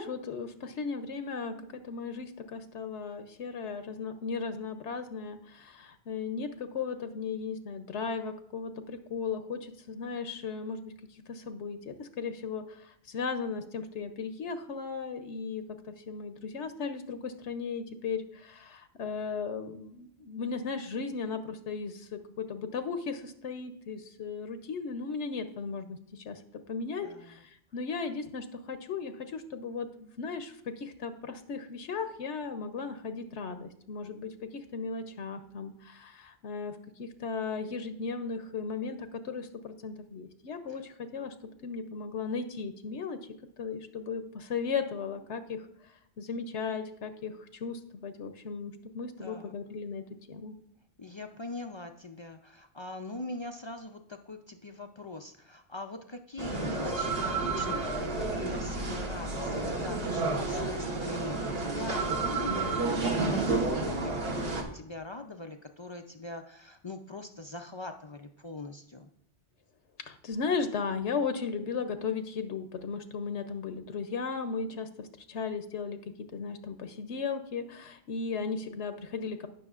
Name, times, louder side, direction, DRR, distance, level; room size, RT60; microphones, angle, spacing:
voice 1, 0.0-15.6 16.1-26.4 26.7-41.3 41.6-43.2 43.6-50.6 70.1-79.5, left 5 dB, 75° left, 9 dB, 1.0 m, -36 dB
voice 2, 49.2-49.5 51.0-69.1, left 2 dB, 50° left, 5 dB, 0.3 m, -42 dB
sound 1, 56.4-64.6, right 3 dB, 55° right, 1.5 m, -31 dB
16.5 x 6.2 x 2.4 m, 0.71 s
omnidirectional pair, 1.2 m